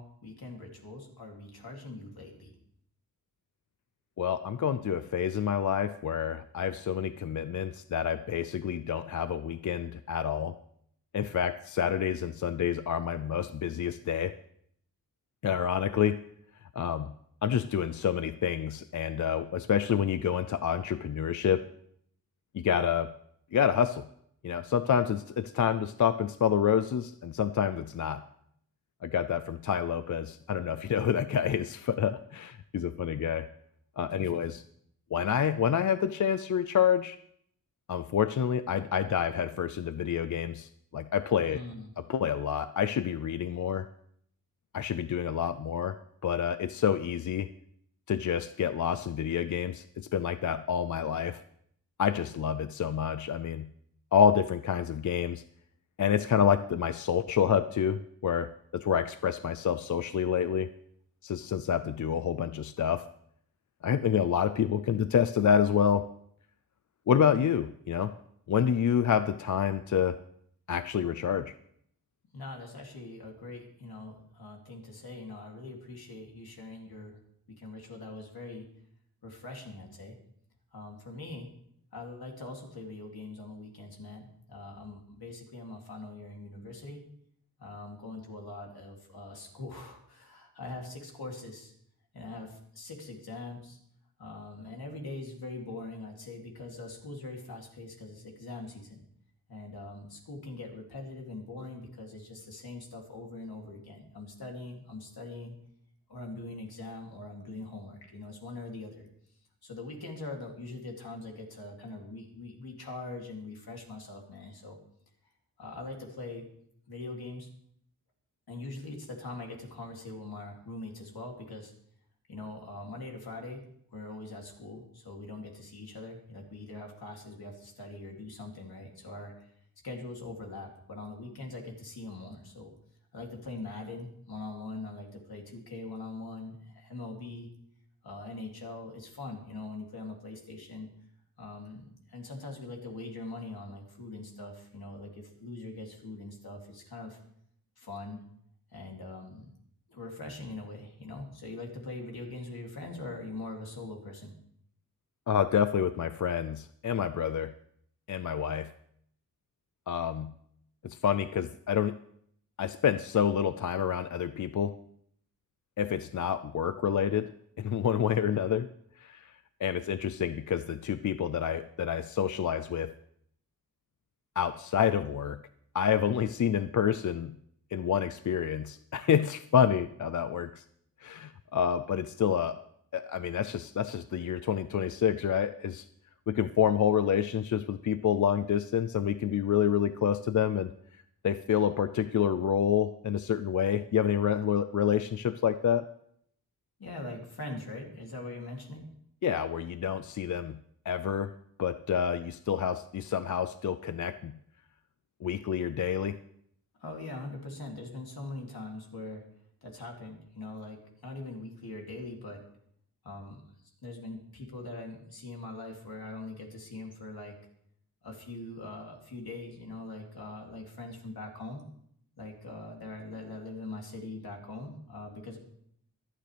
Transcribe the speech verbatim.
weekend rituals are recharging you lately? Well, I'm going through a phase in my life where I have so many commitments that I basically don't have a weekend at all. In fact, Saturdays and Sundays are my most busiest day, ironically. Um, I'm just doing so many things, and uh, especially when you go into entrepreneurship, you gotta you gotta hustle. You know, sometimes it's it's time to stop and smell the roses, and sometimes it's not. I got that from Ty Lopez. I don't know if you know who that guy is, but uh, he's a funny guy. Uh, anyways, when I when I have the chance to recharge, unfortunately, I I dive headfirst into video games. Like I play Mm. I play a lot. I should be reading more. I should be doing a lot more, but uh, it's so easy to just get lost in video games. It's been like that all my life. I just love it so much. I mean, all different kinds of games, and it's kind of like the, my social hub too, where that's where I express myself socially lately. Since since I have to do a whole bunch of stuff, I think a lot of people can attest to that as well. What about you? You know, when do you have the time to actually recharge? No, that's actually a great, you know, uh, thing to say. You know, I really appreciate you sharing your weekend ritual. That was very refreshing, I'd say. Um, for me, I like to also play video games on the weekends, man. Uh, I'm basically in my final year in university. I'm going through a lot of uh, school. I have six courses and I have six exams. Um, and every day is very boring, I'd say, because uh, school is very fast paced because it's exam season. And um, school can get repetitive and boring because it's just the same stuff over and over again. I'm studying, I'm studying, or I'm doing exam, or I'm doing homework. You know, it's one or the other. So the weekends are the, usually the times I get to kind of re, re, recharge and refresh myself, man. So uh, I like to play video games, and usually it's the time I get to conversate with my roommates as well because you know uh, Monday to Friday we're always at school, so we don't get to see each other. Like we either have classes, we have to study or do something, right? So our schedules overlap. But on the weekends, I get to see them more. So I like to play Madden one on one. I like to play two K one on one, M L B, uh, N H L. It's fun, you know, when you play on the PlayStation. Um, and sometimes we like to wager money on like food and stuff. You know, like if loser gets food and stuff, it's kind of fun and um, refreshing in a way, you know. So you like to play video games with your friends, or are you more of a solo person? Uh, definitely with my friends and my brother and my wife. Um, it's funny because I don't, I spend so little time around other people if it's not work related in one way or another. And it's interesting because the two people that I that I socialize with outside of work, I have only seen in person in one experience. It's funny how that works. Uh, but it's still a, I mean, that's just that's just the year twenty twenty-six, right? Is we can form whole relationships with people long distance, and we can be really, really close to them, and they fill a particular role in a certain way. You have any re- relationships like that? Yeah, like friends, right? Is that what you're mentioning? Yeah, where you don't see them ever, but uh, you still have you somehow still connect weekly or daily. Oh yeah, one hundred percent. There's been so many times where that's happened, you know, like not even weekly or daily, but um there's been people that I see in my life where I only get to see them for like a few uh few days, you know, like uh like friends from back home, like uh that, are, that that live in my city back home uh because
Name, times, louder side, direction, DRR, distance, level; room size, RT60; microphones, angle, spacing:
voice 1, 0.0-2.5 34.1-34.4 41.4-41.9 72.3-77.2 77.5-78.7 79.2-80.2 80.7-81.5 81.9-87.0 87.6-91.7 92.1-93.8 94.2-99.0 99.5-105.5 106.1-109.1 109.6-114.8 115.6-116.5 116.9-117.5 118.5-121.7 122.3-123.7 123.9-129.3 129.8-132.7 133.1-137.5 138.0-140.9 141.4-147.2 147.8-148.2 148.7-149.5 149.9-154.3 196.8-198.9 206.8-209.2 209.6-212.4 213.0-213.4 213.8-217.4 218.0-221.6 222.2-225.4, left 2 dB, 80° left, 1 dB, 2.9 m, -42 dB
voice 2, 4.2-10.5 11.1-14.3 15.4-16.2 16.7-17.1 17.4-21.6 22.5-23.1 23.5-24.1 24.4-28.2 29.0-33.5 34.0-34.6 35.1-37.2 37.9-41.6 42.1-43.9 44.7-46.0 46.2-47.5 48.1-51.4 52.0-53.7 54.1-55.4 56.0-60.7 61.2-63.1 63.8-66.1 67.1-68.1 68.5-70.2 70.7-71.5 155.3-157.5 158.1-158.7 159.9-160.3 160.8-162.0 162.6-164.7 165.8-167.3 167.6-168.7 169.0-169.3 169.6-172.9 174.4-175.4 175.7-177.4 177.7-180.6 181.0-182.6 182.9-185.9 186.3-190.7 191.2-195.9 199.2-200.6 200.9-201.3 201.6-204.4 205.2-206.2, left 8 dB, 55° left, 12 dB, 0.5 m, -28 dB
25.5 x 9.1 x 3.4 m, 0.67 s
wide cardioid pair, 90°, 37 cm